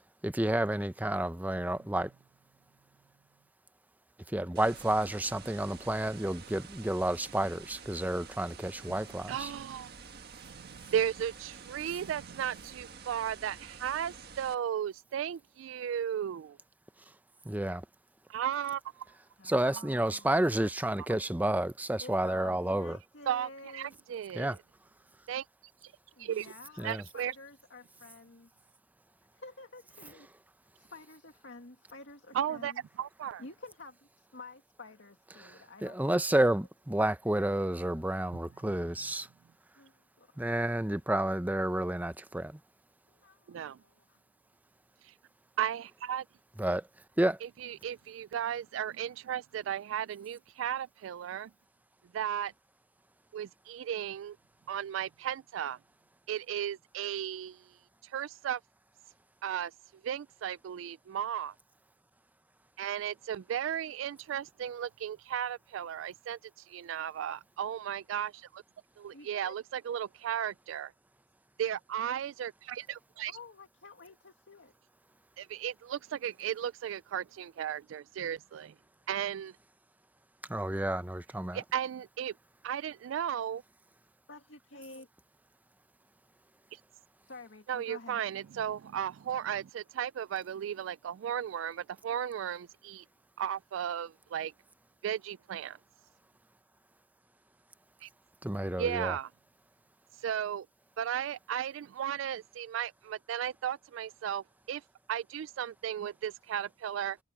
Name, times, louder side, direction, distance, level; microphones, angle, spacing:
voice 1, 0.2-2.1 4.3-9.5 17.4-17.8 19.4-23.0 24.3-24.6 26.8-27.0 35.4-39.3 40.4-42.6 46.6-46.8 47.2-47.4 80.5-81.6 98.4-99.2, right 1 dB, 10° right, 0.7 m, -30 dB
sound 1, 4.6-14.6, right 5 dB, 55° right, 1.6 m, -49 dB
voice 2, 9.3-9.9 10.7-16.6 18.3-19.1 23.3-23.5 23.7-24.5 25.3-25.4 26.2-26.5 26.8-27.3 32.3-33.4 43.5-43.8 45.0-45.1 45.6-46.2 47.6-51.5 52.1-52.5 53.3-54.4 54.7-55.8 56.3-57.6 58.0-58.6 59.4-59.7 60.0-61.5 62.8-68.6 69.0-70.9 71.6-73.3 75.4-78.7 79.1-79.5 81.5-82.3 82.6-83.6 86.7-86.8 87.7-93.0 93.4-94.5 95.0-95.8 98.0-98.1 98.8-99.3 100.2-100.7 101.0-104.8 105.1-107.2, right 9 dB, 90° right, 0.3 m, -35 dB
voice 3, 19.4-20.3 22.0-23.9 26.1-28.5 29.3-30.3 30.8-32.8 33.4-36.6 38.3-38.9 39.8-40.3 43.1-44.2 69.1-69.6 73.3-74.7 84.3-85.1 87.3-88.2, left 3 dB, 70° left, 2.1 m, -50 dB
head